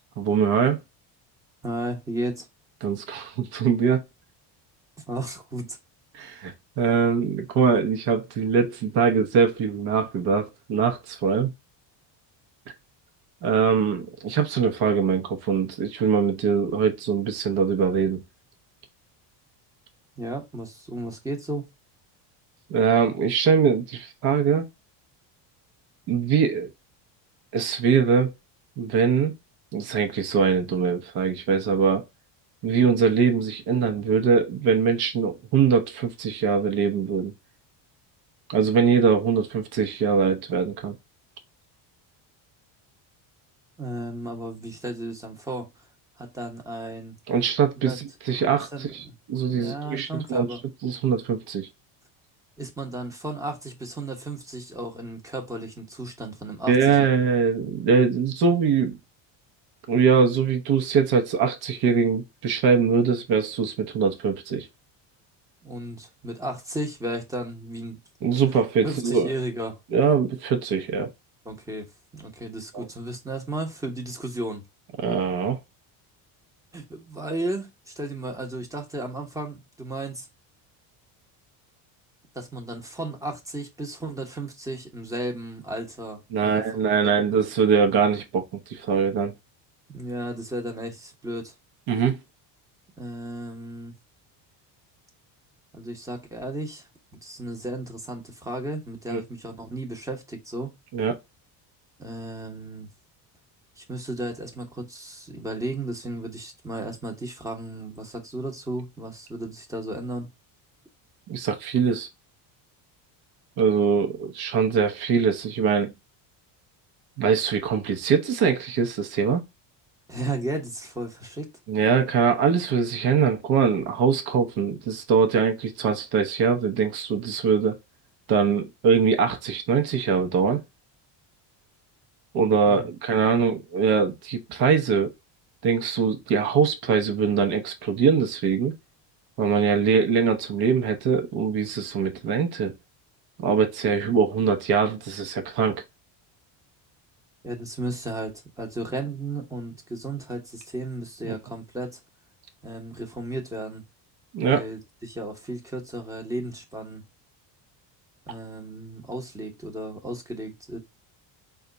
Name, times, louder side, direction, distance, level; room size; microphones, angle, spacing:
voice 1, 0.2-0.8 2.8-4.0 6.1-11.5 13.4-18.2 22.7-24.7 26.1-26.7 27.5-28.3 28.8-29.3 29.7-32.0 32.6-37.3 38.5-41.0 47.3-50.5 50.8-51.7 56.7-59.0 59.9-64.7 68.2-69.3 69.9-71.1 72.7-72.8 75.0-75.6 86.3-89.3 91.9-92.2 99.1-99.2 100.9-101.2 111.3-112.1 113.6-115.9 117.2-119.4 121.7-127.8 128.3-130.6 132.3-135.1 135.6-138.7 139.4-142.7 143.4-145.8 151.2-151.4 154.3-154.6, right 6 dB, 50° right, 0.9 m, -22 dB
voice 2, 1.6-2.5 5.1-5.8 20.2-21.7 43.8-45.8 46.2-47.2 47.8-48.0 48.7-49.1 49.5-50.6 52.6-57.1 65.6-68.0 68.5-68.6 68.8-69.8 71.4-71.9 72.1-74.6 76.7-80.3 82.3-86.6 87.0-87.3 89.9-91.5 93.0-93.9 95.7-96.9 97.2-100.7 102.0-102.9 103.8-110.3 120.1-121.5 132.6-132.9 133.2-133.5 147.4-152.0 152.6-153.8 154.4-157.0 158.3-160.8, right 1 dB, 5° right, 1.0 m, -34 dB
4.2 x 2.4 x 3.8 m
cardioid pair, 130°, 47 cm